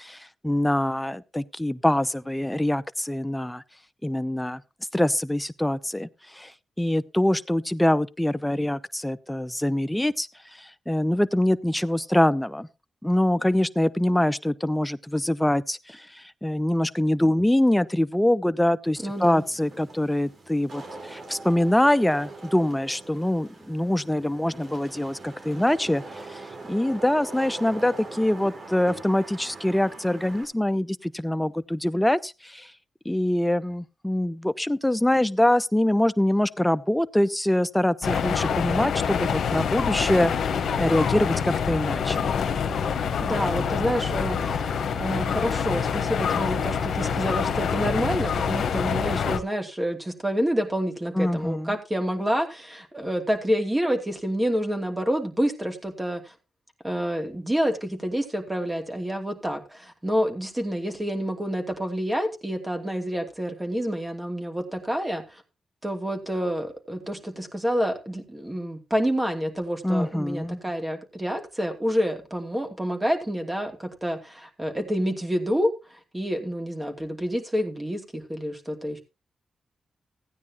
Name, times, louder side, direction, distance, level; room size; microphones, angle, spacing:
voice 1, 0.0-3.6 4.0-4.6 4.9-6.1 6.3-6.5 6.8-10.3 10.6-12.7 13.0-26.0 26.3-26.4 26.7-32.7 33.0-40.3 40.8-42.3 51.1-51.8 69.8-70.6, left 1 dB, 10° left, 0.7 m, -24 dB
voice 2, 19.0-19.4 43.2-56.3 56.8-65.4 65.8-79.0, equal, 20° right, 2.7 m, -28 dB
Wind / Rain, 19.0-30.4, right 2 dB, 60° right, 3.9 m, -42 dB
sound 1, 38.0-49.4, left 7 dB, 75° left, 1.1 m, -26 dB
16.0 x 9.6 x 2.9 m
cardioid pair, 60°, 0 cm